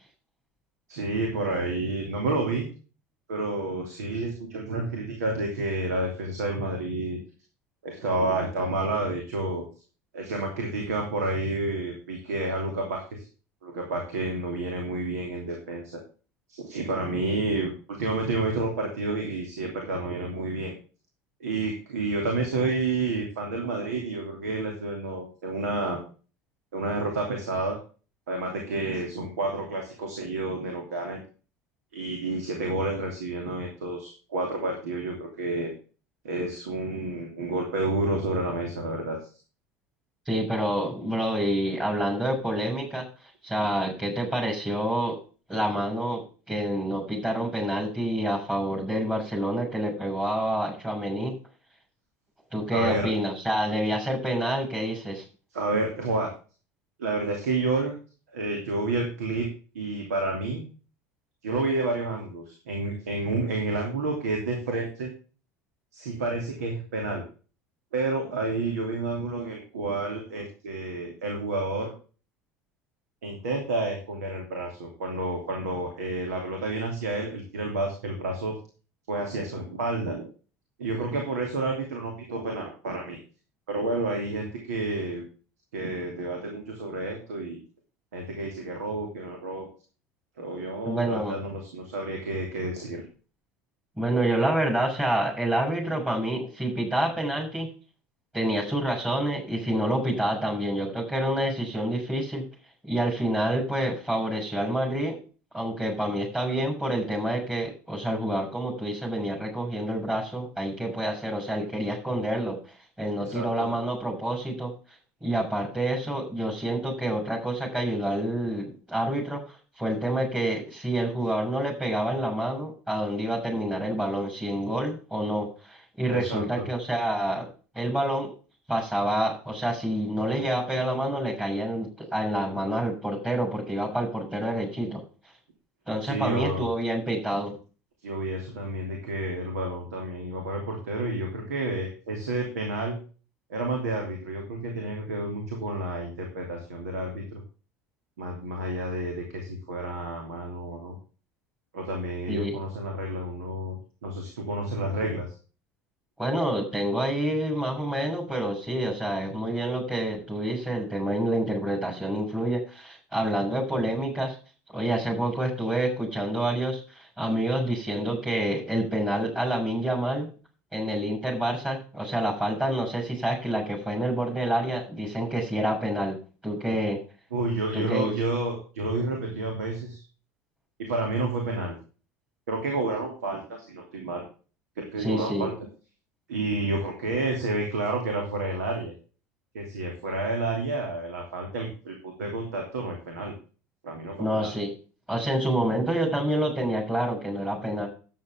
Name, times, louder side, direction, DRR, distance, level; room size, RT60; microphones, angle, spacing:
voice 1, 0.9-2.7 3.3-7.2 7.8-9.7 10.1-13.2 13.6-16.0 16.5-20.7 21.4-26.0 26.7-27.8 28.3-31.2 31.9-35.8 36.2-39.2 52.7-53.1 55.5-56.3 57.0-57.9 58.3-59.5 59.7-60.6 61.4-65.1 65.9-67.2 67.9-71.9 73.2-78.6 79.1-80.3 80.8-83.2 83.7-85.2 85.7-87.6 88.1-89.7 90.4-93.0 113.2-113.7 126.1-126.6 136.0-136.7 138.0-143.0 143.5-147.4 148.2-150.9 151.7-155.3 177.3-180.0 180.8-181.8 182.5-184.2 184.8-185.5 186.3-188.9 189.5-193.3 193.8-194.5, right 2 dB, 75° right, 2 dB, 2.9 m, -30 dB
voice 2, 40.3-43.1 43.4-45.2 45.5-46.2 46.5-51.4 52.5-55.2 90.9-91.3 94.0-97.7 98.3-102.5 102.8-105.2 105.5-112.6 113.0-114.7 115.2-119.4 119.8-127.5 127.8-128.3 128.7-135.0 135.9-137.5 152.3-152.5 156.2-164.3 164.7-170.3 170.7-176.2 176.4-177.0 177.7-178.1 185.0-185.5 194.2-194.7 195.1-197.9, right 1 dB, 10° right, -3 dB, 6.9 m, -28 dB
13.0 x 9.4 x 3.6 m, 0.36 s
figure-of-eight pair, 70°, 9 cm